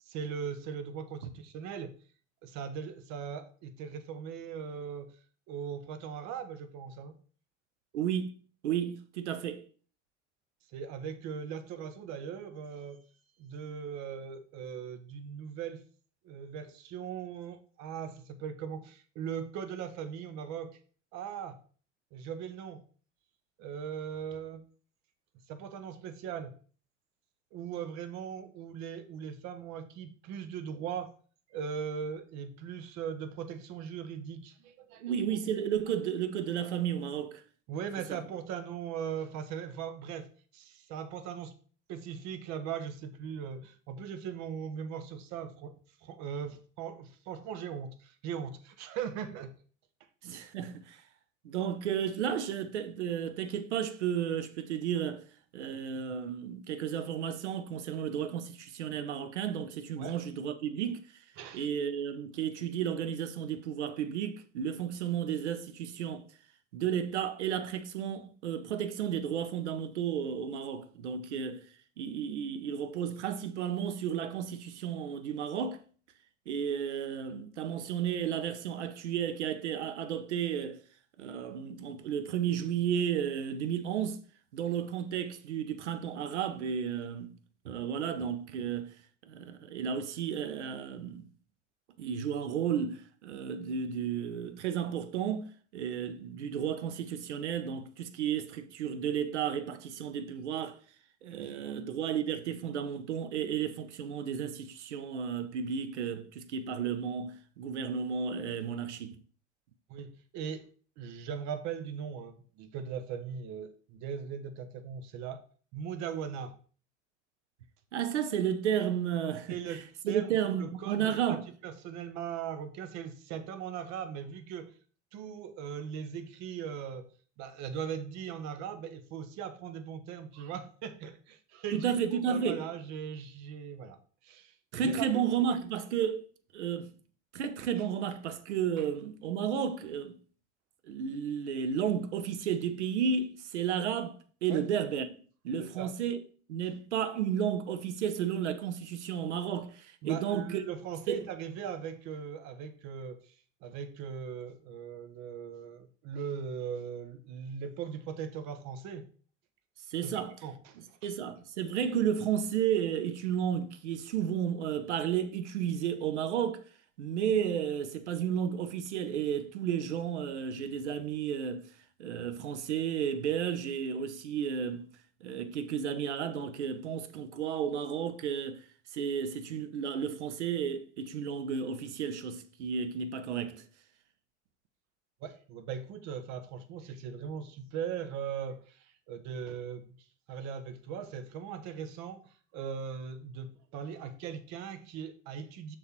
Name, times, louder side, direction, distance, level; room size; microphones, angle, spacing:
voice 1, 0.1-2.0 2.4-5.1 5.5-7.2 10.7-13.0 13.4-15.8 16.2-20.8 21.1-21.6 22.1-22.8 23.6-24.6 25.5-26.5 27.5-31.1 31.5-35.0 37.7-41.5 41.9-45.7 46.0-49.5 60.0-60.2 61.4-61.7 101.4-101.8 109.9-110.7 111.0-115.4 115.7-116.6 119.5-124.7 125.1-127.1 127.4-135.1 144.5-144.6 145.6-145.9 150.0-153.3 153.6-159.0 160.0-160.1 160.4-161.1 185.2-190.0 190.3-195.8, right 7 dB, 50° right, 1.2 m, -39 dB
voice 2, 7.9-8.3 8.6-9.6 35.0-37.4 38.1-38.2 50.2-51.0 51.4-55.2 55.5-61.1 61.5-66.3 66.7-71.7 72.0-75.8 76.5-80.8 81.2-84.2 84.5-87.4 87.6-89.0 89.3-91.3 92.0-100.8 101.2-109.2 117.9-121.5 131.7-132.6 134.7-136.3 136.5-137.0 137.3-140.2 140.8-145.1 145.4-146.2 146.5-150.6 151.1-151.2 159.9-160.3 160.8-166.6 167.0-171.7 172.0-175.0 175.2-178.6 178.9-183.7, right 8 dB, 70° right, 1.0 m, -33 dB
6.6 x 6.0 x 4.6 m
figure-of-eight pair, 70°, 36 cm